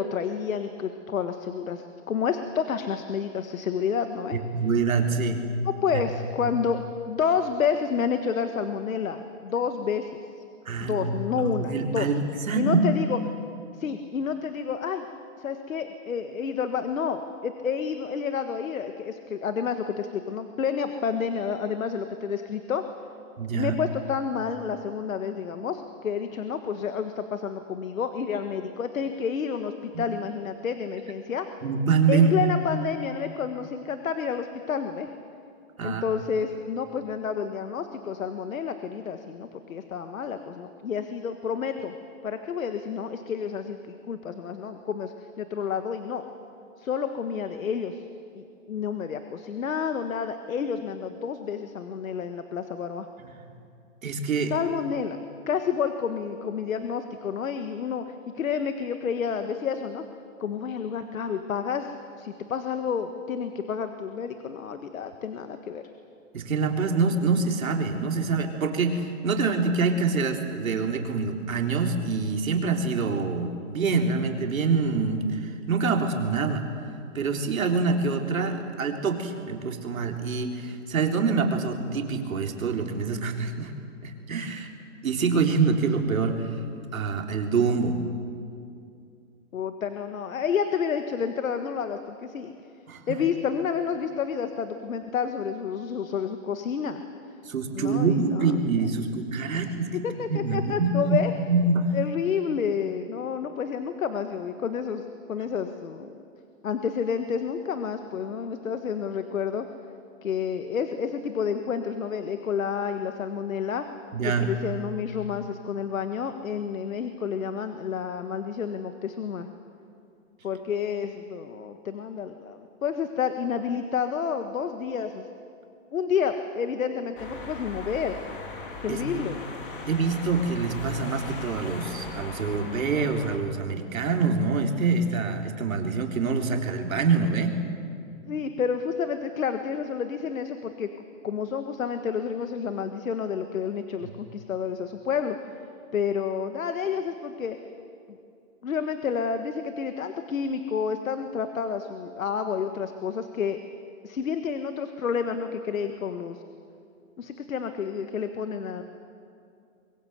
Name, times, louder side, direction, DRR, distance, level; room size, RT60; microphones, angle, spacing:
voice 1, 0.0-4.4 5.7-6.8 7.1-10.1 10.8-12.1 12.5-13.2 13.7-15.0 15.4-22.8 23.5-31.5 32.1-35.1 35.8-41.9 42.2-46.2 46.8-48.0 48.3-53.1 54.5-55.2 55.5-60.0 60.4-65.8 89.5-92.5 93.1-97.0 97.7-98.5 99.5-99.6 100.0-101.3 101.9-106.1 106.6-109.7 110.2-113.8 114.2-119.5 120.4-125.2 125.9-128.2 128.8-129.4 138.3-140.9 141.2-145.4 145.9-147.6 148.6-153.6 154.0-156.4 157.2-158.8, left 7 dB, 80° left, 8 dB, 1.7 m, -29 dB
voice 2, 4.3-5.5 5.9-6.0 6.4-6.5 10.7-12.8 23.4-23.8 29.9-30.0 31.6-32.3 35.8-36.1 53.2-53.5 54.0-54.5 66.3-76.6 77.1-83.7 84.0-84.7 85.0-86.5 86.9-88.0 92.9-93.2 97.4-100.0 100.3-101.2 101.5-101.9 114.1-114.6 128.9-129.2 129.9-137.6 144.0-144.1, right 4 dB, 90° right, 3 dB, 3.7 m, -25 dB
sound 1, 127.2-133.4, left 3 dB, 40° left, 3.1 m, -38 dB
25.5 x 22.0 x 8.1 m, 2.5 s
hypercardioid pair, 175°, 40 cm